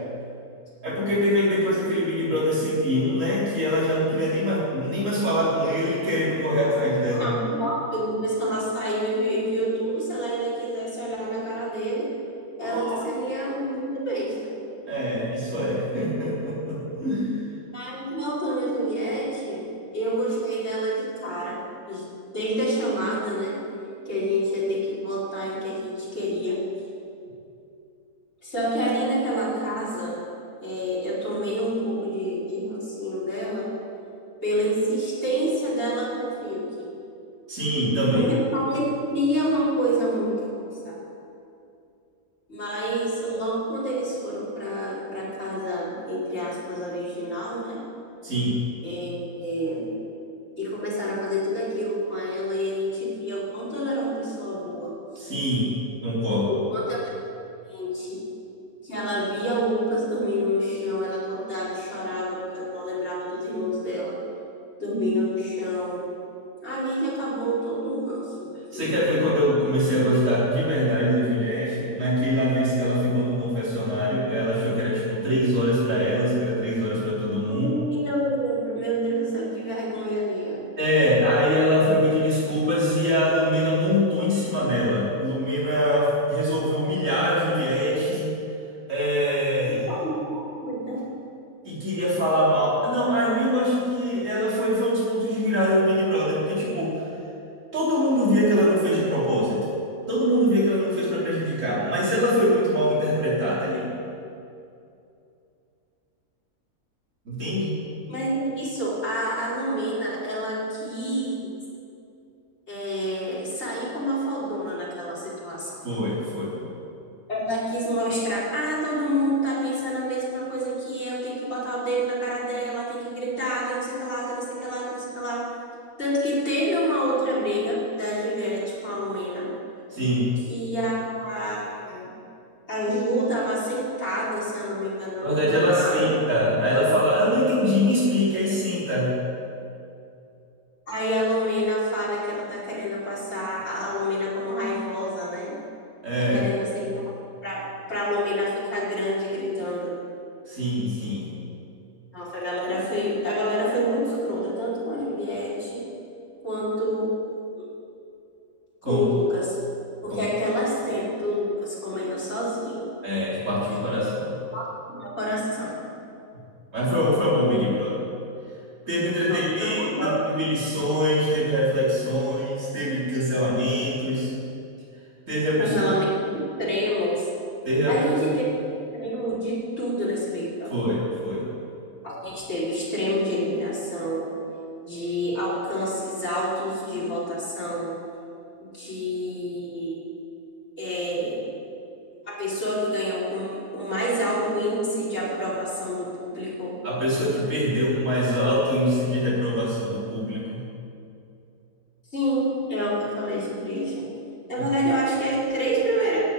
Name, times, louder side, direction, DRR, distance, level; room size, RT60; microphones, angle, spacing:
voice 1, 0.8-7.3 12.6-13.0 14.9-17.4 37.5-38.3 48.2-48.6 55.2-55.7 56.0-56.5 68.7-77.7 80.8-88.3 88.9-89.9 91.6-96.9 97.7-99.8 100.1-103.9 107.3-107.8 115.8-116.5 129.9-130.3 135.2-139.2 146.0-146.4 150.5-151.3 158.8-159.0 160.1-160.2 163.0-164.4 166.7-168.0 168.9-174.3 175.3-175.7 177.6-178.1 180.7-181.4 196.8-200.6 204.6-204.7, equal, 60° right, -7 dB, 4.3 m, -23 dB
voice 2, 7.1-12.2 12.6-14.5 17.7-19.7 19.9-22.0 22.3-23.6 24.1-26.6 28.4-30.2 30.6-33.7 34.4-36.9 38.1-41.0 42.5-47.8 48.8-50.0 50.6-54.9 56.5-57.0 57.7-58.2 58.8-64.2 64.8-66.0 66.6-68.9 77.5-80.6 89.9-91.0 108.1-111.4 112.7-115.7 117.3-125.5 126.0-129.5 130.5-132.1 132.7-136.2 140.9-145.5 146.2-147.0 147.4-149.9 152.1-155.9 156.4-157.1 157.6-157.7 158.8-159.6 160.0-162.9 164.5-165.8 169.2-170.2 175.6-177.2 177.9-178.5 178.9-180.7 182.0-184.3 184.8-188.0 188.6-189.9 190.8-191.5 192.3-196.8 197.8-198.0 202.1-204.1 204.5-206.2, equal, 50° left, -8 dB, 5.4 m, -28 dB
16.0 x 8.2 x 9.9 m, 2.6 s
omnidirectional pair, 1.5 m